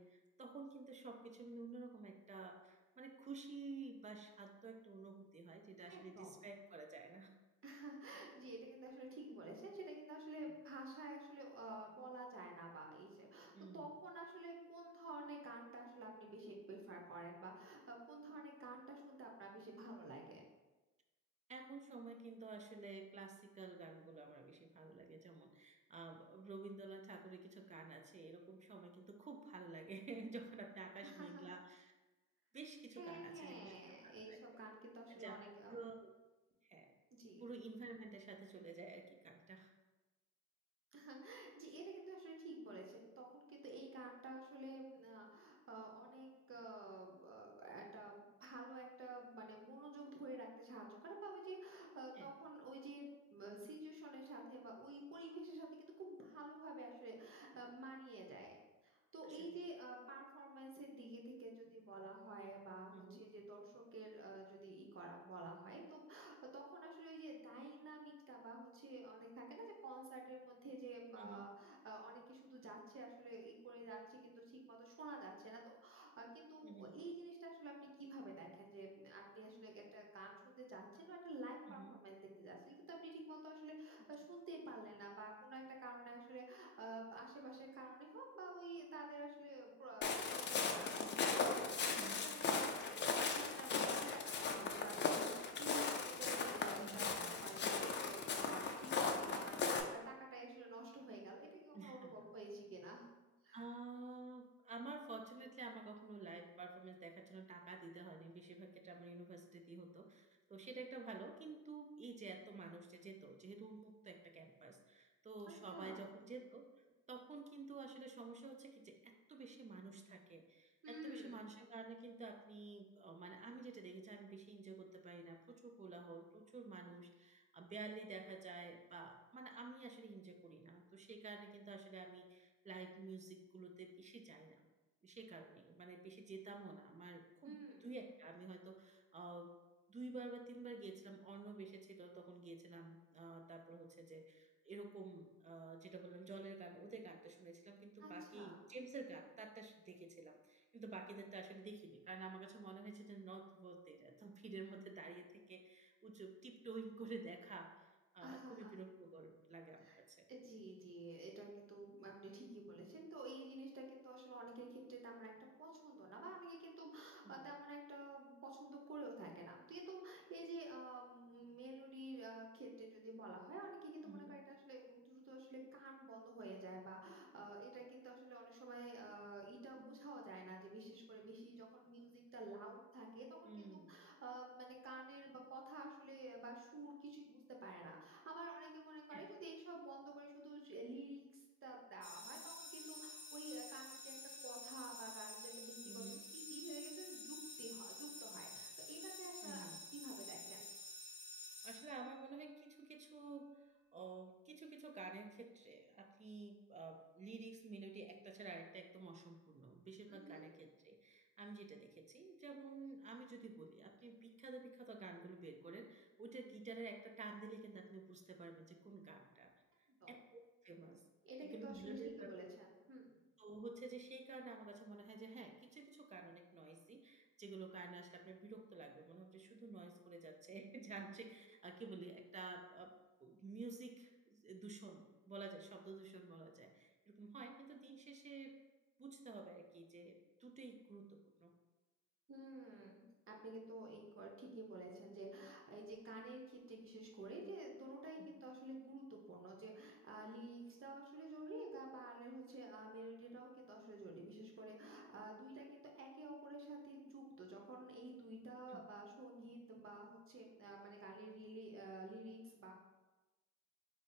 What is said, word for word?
তখন কিন্তু সবকিছু কিন্তু অন্যরকম একটা মানে খুশি বা শান্ত একটা অনুভূতি হয় যেটা আসলে একদম। describe করা যায় না। জি, এটা কিন্তু আসলে ঠিক বলেছেন। সেটা কিন্তু আসলে ভাষায় আসলে আ বলা যায় না বা এই যে তো হুম। তখন আসলে কোন ধরনের গানটা আসলে আপনি বেশি প্রেফার করেন বা আ কোন ধরনের গানটা শুনতে আপনার বেশি ভালো লাগে? এমন সময় কিন্তু আসলে ক্লাসিক্যাল গানগুলো আমার বেশি ভালো লাগে। যেমন আ রবীন্দ্রনাথ ঠাকুরের কিছু গান আছে। এরকম সময় কিন্তু খুব ভাল লাগে। যখন আপনি আকাশ মেঘলা বেশ কিছু গান হ্যাঁ, আছে যেগুলো হ্যাঁ। শুনতে ভালো এইসব লাগে। গান কিন্তু আসলে যা অনেক আ পুরো হ্যাঁ, জি। পুরো environment এর সাথে চলে যায় আরকি গানটা। জি, এটা কিন্তু আসলে ঠিক বলেছেন। তখন কিন্তু এই গানটা আসলে আ আ অনেক আ আ একটা ভালো একটা মানে মনোযোগ ধরে রাখতে সাহায্য করে বা ওই যে আ হ্যাঁ, তখন ওই যে আ সিচুয়েশন এর সাথে বা ওই পরিবেশের সাথে কিন্তু খুব ভালোভাবে আসলে আ মানিয়ে যায়। তো এই যে আসলেই। আ পারফরম্যান্স এর দিকে থেকে যদি বলা হয় বা হু, হু। হচ্ছে যে দর্শকের আ যদি ই করা বলা হয় তো তখন আসলে ওই যে ডাইনামিকটা বা হচ্ছে অনেক থাকে না যে কনসার্টের মধ্যে যে হু, আ হু। আ অনেকে শুধু যাচ্ছে আসলে ই করে যাচ্ছে কিন্তু ঠিকমতো শোনা যাচ্ছে না। তো আ কিন্তু হু, হু। এই জিনিসটা আসলে আপনি কিভাবে দেখেন? যে উম, আপনি আসলে একটা গান শুনতে যাচ্ছেন বা একটা লাইভ হু, হু। পারফরম্যান্স দেখতে যাচ্ছেন। কিন্তু আপনি ঠিকমতো আসলে আ আচ্ছা। শুনতেই পারলেন না বা কোনো একটা কারণে আসলে আ আশেপাশের কারণে হোক বা ওই তাদের আসলে প্র প্রয়োজনের কারণে হোক আপনি হু, হু। আসলে শুনতে পারলেন না। তখন আপনি আসলে আ মানে কিভাবে বুঝবেন যে হু, হু। এটা হয়তো এরকম বা কিভাবে আমার আ টাকাটাই আসলে নষ্ট হয়ে গেল। এটা কি কখনো অনুভব হয়েছে কিনা? আ আমার ফরচুনেটলি আমার কখনো লাইভ পারফরম্যান্স দেখার জন্য টাকা দিতে হয়নি। বেশিরভাগ ক্ষেত্রে আমার ইউনিভার্সিটিতেই হতো। তো সেটা একটা ভালো। কিন্তু এই যে এত মানুষ যে যেত, যেহেতু উন্মুক্ত একটা ক্যাম্পাস। তো আচ্ছা। সবাই যখন যেত, তখন কিন্তু আসলে সমস্যা হচ্ছে কি যে এত বেশি মানুষ থাকে। এত হুম। বেশি মানুষের কারণে কিন্তু আপনি অ মানে আমি যেটা দেখেছি আমি বেশি এনজয় করতে পারি না। প্রচুর কোলাহল, প্রচুর মানুষ। আ বেয়ারলি দেখা যায় বা মানে আমি আসলে এনজয় করি না। তো সেই কারণে কিন্তু আসলে আমি লাইভ মিউজিক গুলোতে বেশি যাই না। সে কারণেই। মানে বেশি যেতামও না। আমার খুব হুম। দুই এক টা আমি হয়তো আ দুই বার বা তিন বার গিয়েছিলাম। অর্ণব এসেছিল তখন গিয়েছিলাম। আ তারপরে হচ্ছে যে এরকম আ যেটা বললাম জলের গান ওদের গানটা শুনেছিলাম। কিন্তু বাকি আচ্ছা। জেমসের গান তারটা স দেখেছিলাম। কিন্তু বাকিদেরটা আসলে দেখিনি। কারণ আমার কাছে মনে হয়েছে যে নট worth it এত ভিড়ের মধ্যে দাঁড়িয়ে থেকে উঁচু টিপটোইং করে দেখা আ খুবই বিরক্তকর লাগে আমার কাছে। জি, জি। এটা কিন্তু আপনি ঠিকই বলেছেন। তো এই জিনিসটা কিন্তু আসলে অনেকের ক্ষেত্রে তেমন একটা পছন্দ না বা অনেকে কিন্তু আ হুম, তেমন একটা পছন্দ করেও থাকে না। তো কিন্তু এই যে আম মেলোডির আ ক্ষেত্রে যদি বলা হয়, অনেকে কিন্তু হু, মনে হু, করে এটা আসলে দ্রুত আসলে কান বন্ধ হয়ে যায় বা আ এটা কিন্তু আসলে অনেক সময় আ এটা বোঝাও যায় না যে বিশেষ করে বেশি যখন মিউজিকটা লাউড থাকে তখন হুম, কিন্তু আ মানে কানের বা কথা আসলে বা সুর কিছুই বুঝতে পারে না। আবার অনেকে মনে করে হ্যাঁ, যদি এসব বন্ধ করে শুধু যে লিরিক্সটা দেওয়া হয় তখন কিন্তু ওই আ গানের যে একটা কথা বা গানের যে একটা হু, ব্যক্তিগত হু, স্মৃতি সেটা কিন্তু যুক্তি হয় যুক্ত হয়। তো এটাকে আসলে হুম। আপনি কিভাবে দেখেন? আসলে আমার মনে হয় কিছু, কিছু অ কিছু, কিছু গানের ক্ষেত্রে আপনি আ লিরিক্স, মেলোডি একটা ছাড়া আরেকটা একদম অসম্পূর্ণ। হু, বেশিরভাগ হু। গানের ক্ষেত্রে। আমি যেটা দেখেছি যেমন আমি যদি বলি আপনি বিখ্যাত, বিখ্যাত গানগুলো বের করেন, ওইটার গিটারের একটা টান দিলে কিন্তু আপনি বুঝতে পারবেন যে কোন গানটা। একদম। এত ফেমাস। এটা এগুলো কিন্তু আসলে মেলোডির ঠিকই কারণে বলেছেন। হুম। তো হচ্ছে যে সেই কারণে আমার কাছে মনে হয় যে হ্যাঁ, কিছু, কিছু গান অনেক নয়েজি যেগুলোর কারণে আসলে আপনার বিরক্ত লাগবে। মনে হচ্ছে শুধু নয়েজ করে যাচ্ছে। যান্ত্রিক আ কি বলি একটা আ মিউজিক দূষণ বলা যায়, শব্দ দূষণ বলা যায়। এরকম হয় কিন্তু দিন শেষে বুঝতে হবে আরকি যে দুটোই গুরুত্বপূর্ণ। হুম, আপনি কিন্তু এই ক ঠিকই বলেছেন যে, এই যে গানের ক্ষেত্রে বিশেষ করে যে দোনোটাই হুম, কিন্তু আসলে গুরুত্বপূর্ণ যে আ লিরিক্সটাও আসলে জরুরি গা বা আর হচ্ছে আ মেলোডিটাও কিন্তু আসলে জরুরি। বিশেষ করে আ দুই টা কিন্তু একে অপরের সাথে যুক্ত। যখন এই দুই টা হুম, বা সংগীত বা হচ্ছে আ মানে গানের রিলি আ লিরিক্স বা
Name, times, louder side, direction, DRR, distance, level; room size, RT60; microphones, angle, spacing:
voice 1, 0.0-7.3 10.5-10.6 13.5-13.9 21.5-31.9 32.5-34.4 35.1-35.4 35.7-36.1 36.6-36.9 37.4-39.7 52.2-52.3 59.2-59.4 62.9-63.2 71.2-71.4 76.6-77.0 81.7-82.0 91.9-92.2 96.7-97.5 101.7-102.1 103.5-134.6 135.0-139.5 139.9-160.3 167.2-167.4 174.0-174.3 183.4-184.0 189.1-189.2 195.9-196.2 199.4-199.8 201.6-219.5 220.1-221.0 221.4-222.3 223.4-232.9 233.2-238.6 239.0-241.5 248.2-248.3 258.7-258.8, right 3 dB, 25° right, 5 dB, 0.4 m, -52 dB
voice 2, 5.9-6.3 7.6-20.4 31.0-31.4 33.0-35.7 37.1-37.5 40.9-58.6 58.8-103.1 103.4-103.6 115.7-116.1 120.8-121.4 137.4-137.9 148.0-148.6 158.2-158.7 159.8-160.0 160.3-165.3 165.6-194.2 194.4-196.0 196.3-199.7 199.9-200.6 210.1-210.4 219.9-220.2 221.2-223.1 242.3-262.7, right 2 dB, 45° right, 1 dB, 0.8 m, -52 dB
Walk footsteps, 90.0-99.8, left 4 dB, 40° left, 0.4 m, -38 dB
sound 1, 192.0-202.4, left 2 dB, 15° left, 1.0 m, -52 dB
3.9 x 2.0 x 3.8 m, 1.1 s
cardioid pair, 90°, 30 cm